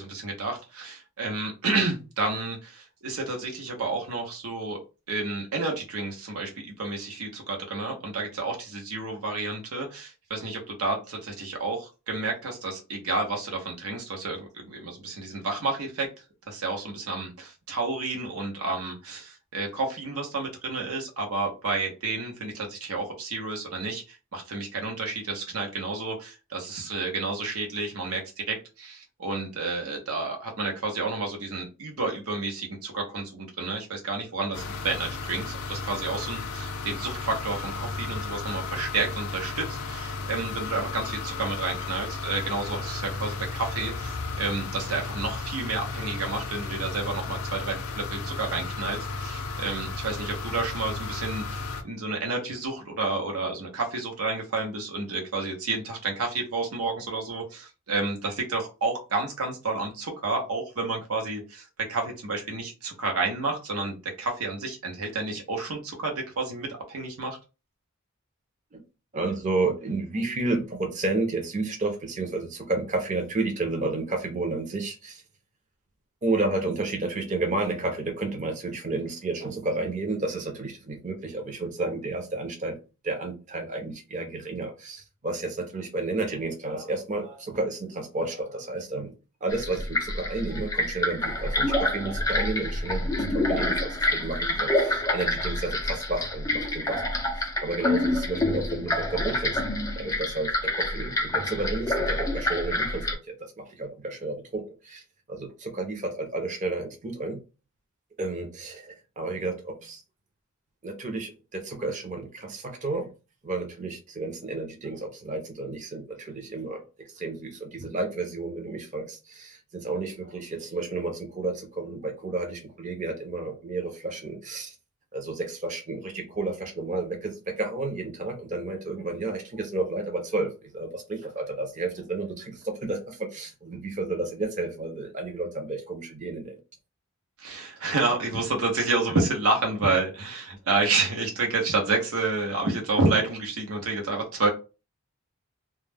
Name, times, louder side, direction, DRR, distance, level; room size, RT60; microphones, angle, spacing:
voice 1, 0.0-4.8 5.1-16.1 16.5-28.2 28.5-67.4 137.4-144.5, right 3 dB, 85° right, 1 dB, 0.7 m, -30 dB
sound 1, 34.5-51.8, left 3 dB, 85° left, 0.5 m, -34 dB
voice 2, 69.1-75.2 76.2-82.8 83.0-89.1 89.4-97.0 97.6-99.6 100.0-103.0 103.6-105.0 105.3-107.4 108.2-110.0 110.8-113.1 113.4-116.8 117.1-124.7 125.1-136.6, right 2 dB, 35° right, 3 dB, 0.5 m, -31 dB
sound 2, 89.5-103.1, left 1 dB, 15° left, 0.4 m, -27 dB
2.2 x 2.1 x 3.3 m, 0.30 s
head